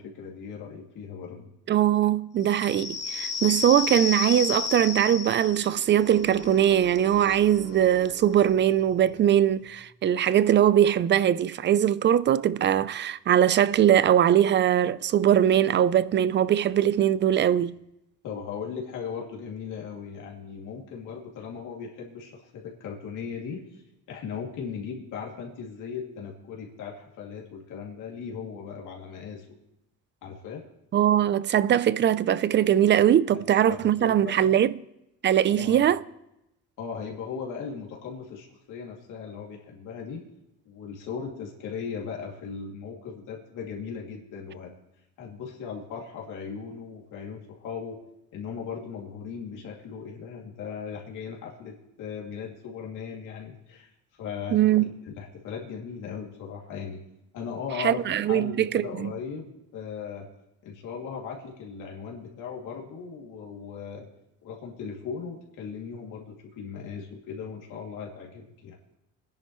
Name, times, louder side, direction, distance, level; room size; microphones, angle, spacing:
voice 1, 0.0-1.5 18.2-23.8 24.1-29.5 30.2-30.6 33.3-33.4 33.7-34.6 35.5-35.8 36.8-40.2 40.6-44.7 45.2-48.0 48.3-53.9 54.2-57.0 57.3-60.3 60.6-64.1 64.4-68.8, left 6 dB, 85° left, 2.6 m, -38 dB
voice 2, 1.7-17.8 30.9-34.7 35.2-36.0 54.5-54.8 57.8-59.1, right 10 dB, 35° right, 0.5 m, -21 dB
microsound+souffle, 2.4-9.7, left 4 dB, 35° left, 2.2 m, -34 dB
23.0 x 10.5 x 3.1 m
cardioid pair, 130°, 31 cm